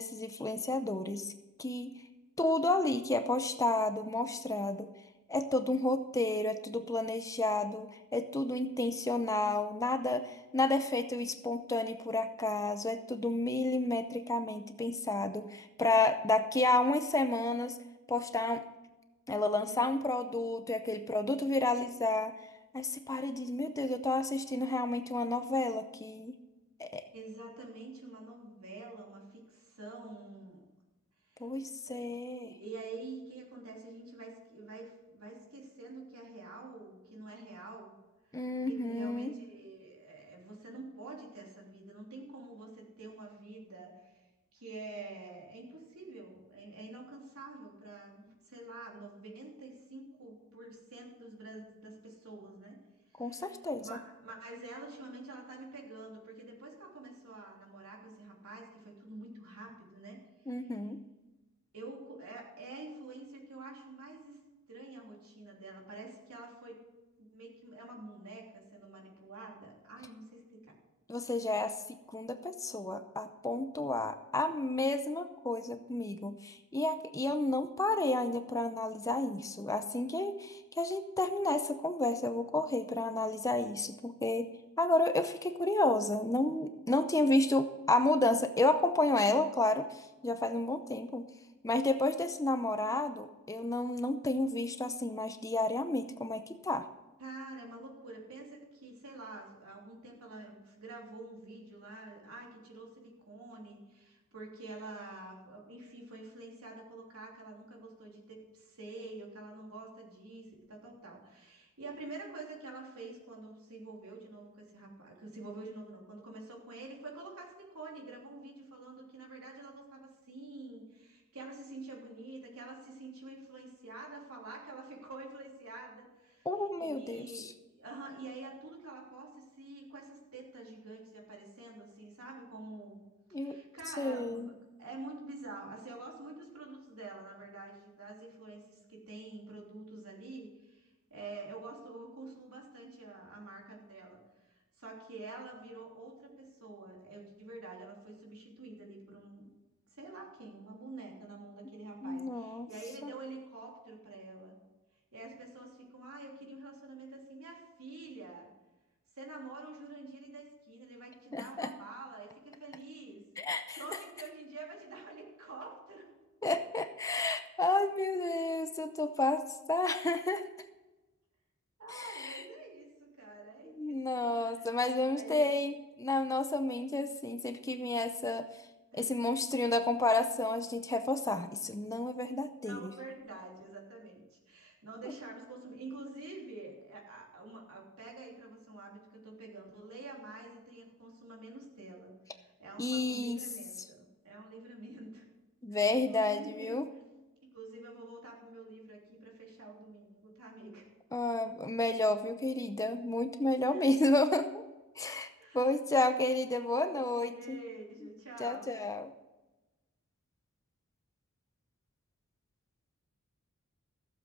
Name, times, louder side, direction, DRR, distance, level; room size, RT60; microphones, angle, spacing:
voice 1, 0.0-1.3 1.6-2.0 2.4-4.9 5.3-17.8 18.1-18.6 19.3-22.3 22.7-26.3 26.8-27.0 31.4-32.6 38.3-39.3 53.2-54.0 60.5-61.0 71.1-91.3 91.6-96.9 126.5-127.5 133.3-133.6 134.0-134.5 152.0-152.7 161.3-161.7 163.4-163.8 166.4-170.4 172.0-172.4 173.7-178.5 178.9-182.9 192.8-193.4 195.6-196.8 201.1-204.6 205.0-207.6 208.4-209.1, left 2 dB, 15° left, 9 dB, 0.6 m, -31 dB
voice 2, 27.1-30.6 31.3-31.5 31.8-32.1 32.4-37.9 38.3-44.2 44.5-52.8 53.1-60.7 61.7-64.4 64.7-66.8 67.2-70.7 97.2-126.5 126.8-133.0 133.3-144.2 144.5-149.5 149.9-154.6 155.1-158.5 159.2-166.1 171.8-174.7 175.1-175.5 178.9-179.1 182.6-195.2 195.7-196.8 197.5-200.9 203.7-203.9 205.4-205.7 207.3-208.7, right 2 dB, 80° right, -1 dB, 3.3 m, -48 dB
15.0 x 7.5 x 6.3 m, 1.1 s
head